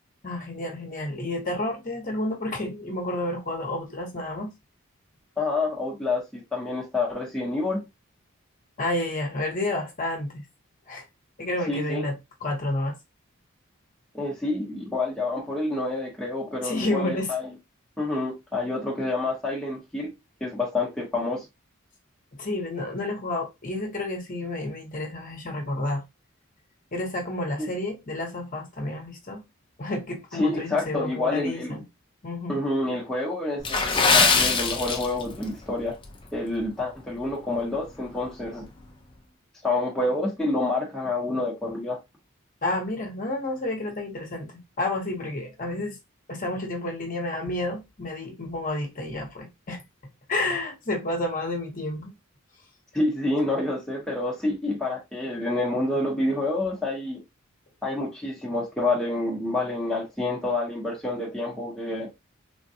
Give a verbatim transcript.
Ah, genial, genial. ¿Y de terror tienes alguno? Porque yo me acuerdo de haber jugado Outlast nada más. Ah, Outlast y también está Resident Evil. Ah, ya, ya. A ver, tiene bastantes. Yo creo que me Sí, quedé en sí. la cuatro nomás. Eh, sí, igual ya van por el nueve creo, pero Sí, por igual eso. hay, ujú, hay otro que se llama Silent Hill, que es bastante famoso. Sí, no, no lo he jugado. Y ese creo que sí me, me interesa, me ha hecho recordar. Él está como la Sí, serie de Last of Us, ¿también has visto? Que sí, como tú dices, se exacto, igual el, populariza. el, Ujú. ujú, el juego es para mí de los mejores juegos de la historia, el, tanto el uno como el dos entonces son juegos que lo marcan a uno de por vida. Ah, mira, no, no, no sabía que era tan interesante. Ah, bueno, sí, porque a veces estar mucho tiempo en línea me da miedo, me, di- me pongo adicta y ya fue. Se pasa más de mi tiempo. Sí, sí, no, yo sé, pero sí, y para que en el mundo de los videojuegos hay, hay muchísimos que valen, valen al ciento a la inversión de tiempo que,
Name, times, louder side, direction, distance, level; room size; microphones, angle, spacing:
voice 1, 0.2-4.5 8.8-10.4 10.9-11.0 11.4-12.1 12.4-13.0 16.6-17.4 22.4-26.0 26.9-29.4 29.8-31.8 32.2-32.6 42.6-46.0 46.3-49.8 50.3-52.1, left 2 dB, 40° left, 0.8 m, -30 dB
voice 2, 5.4-7.8 11.7-12.0 14.1-17.5 18.0-20.1 20.4-21.4 27.6-27.7 30.3-31.8 32.5-35.9 36.3-38.7 39.6-42.0 52.9-57.2 57.8-62.1, left 2 dB, 5° left, 0.7 m, -28 dB
Water / Splash splatter, 33.6-35.5 35.8-36.0 36.6-36.8 37.3-37.4, left 4 dB, 25° left, 0.4 m, -22 dB
3.5 x 2.2 x 2.6 m
head